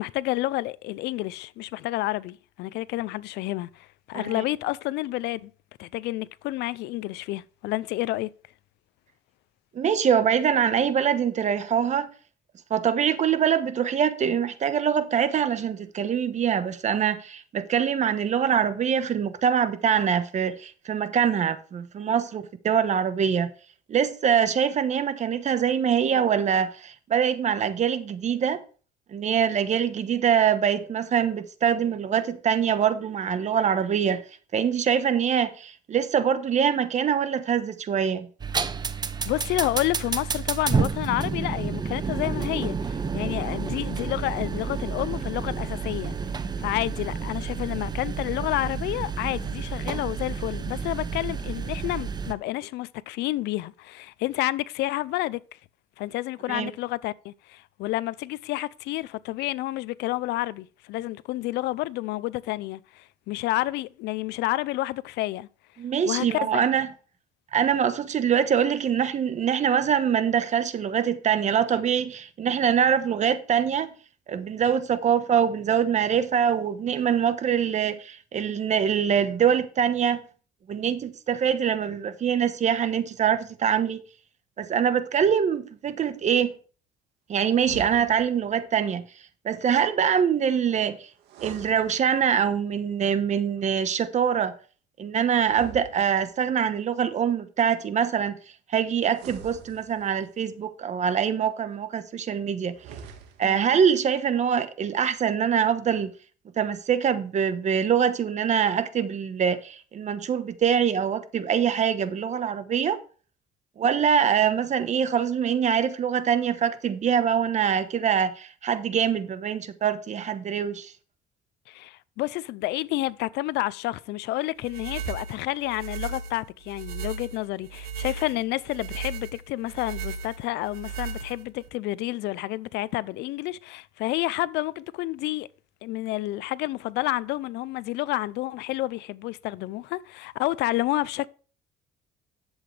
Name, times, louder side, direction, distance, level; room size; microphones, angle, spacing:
voice 1, 0.0-5.5 5.8-8.3 39.3-46.1 46.6-55.4 56.0-65.5 66.1-66.6 87.7-87.8 103.4-103.6 121.7-135.5 135.8-141.3, left 17 dB, 85° left, 0.5 m, -29 dB
voice 2, 4.1-4.4 9.7-12.1 12.7-23.5 23.9-28.6 29.1-34.2 34.5-38.3 56.5-56.7 65.8-66.9 67.5-73.9 74.3-80.2 80.7-84.0 84.6-86.5 87.3-89.0 89.4-91.1 91.4-94.5 95.0-98.4 98.7-102.7 103.4-106.1 106.6-113.0 113.8-120.9, right 8 dB, 45° right, 1.1 m, -24 dB
sound 1, 38.4-52.3, right 5 dB, 25° right, 0.8 m, -30 dB
sound 2, 87.5-88.5 91.2-92.5 95.4-96.6 99.1-100.3 102.7-103.7, right 7 dB, 85° right, 1.7 m, -45 dB
sound 3, 124.6-131.7, right 5 dB, 65° right, 1.3 m, -36 dB
11.0 x 7.9 x 3.3 m
cardioid pair, 110°, 17 cm